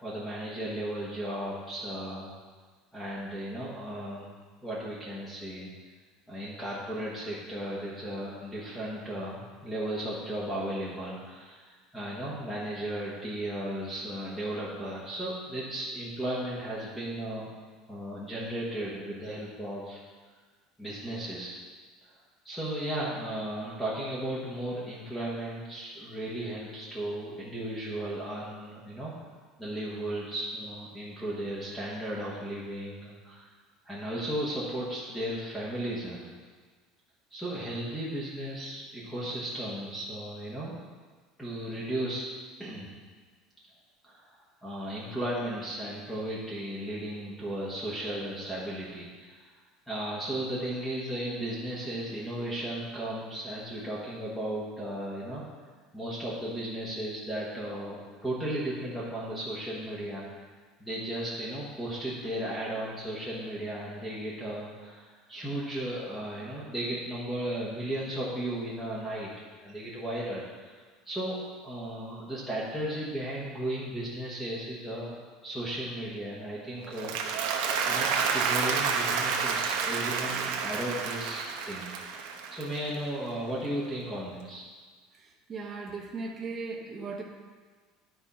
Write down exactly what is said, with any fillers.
or the manager level jobs, uh, and you know uh, what we can see uh, in corporate sector there's a different uh, levels of job available, uh, you know manager, tls, uh, developer. So this employment has been uh, uh, generated with the help of businesses. So yeah, uh, talking about more employments really helps to individual on you know the levels, uh, improve their standard of living, and also supports their families. So healthy business ecosystems, uh, you know, to reduce uh, employments and poverty, leading to a social stability. Uh, so the thing is, uh, in businesses, innovation comes as we're talking about. Uh, you know, most of the businesses that uh, totally depend upon the social media. They just you know posted their ad on social media and they get a huge. Uh, uh, you know, they get number millions of view in a night and they get viral. So uh, the strategy behind growing businesses is the social media, and I think uh, you know to growing businesses, everyone adopt this thing. So may I know uh, what do you think on this? Yeah, definitely. What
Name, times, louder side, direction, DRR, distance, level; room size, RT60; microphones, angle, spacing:
voice 1, 0.0-2.3 2.9-4.3 4.6-5.7 6.3-17.5 17.9-20.0 20.8-21.5 22.0-22.1 22.4-29.1 29.6-33.5 33.8-36.3 37.3-40.7 41.4-42.3 42.6-42.9 44.0-49.5 49.9-55.4 55.9-60.5 60.8-69.3 69.6-71.4 71.6-75.1 75.4-77.5 77.9-81.9 82.5-84.7, right 1 dB, 5° left, -7 dB, 1.2 m, -35 dB
Applause, 76.8-83.2, right 5 dB, 70° right, 1.0 m, -30 dB
voice 2, 85.5-87.2, right 4 dB, 20° right, 0 dB, 1.1 m, -37 dB
11.0 x 4.4 x 5.5 m, 1.5 s
cardioid pair, 170°, 0 cm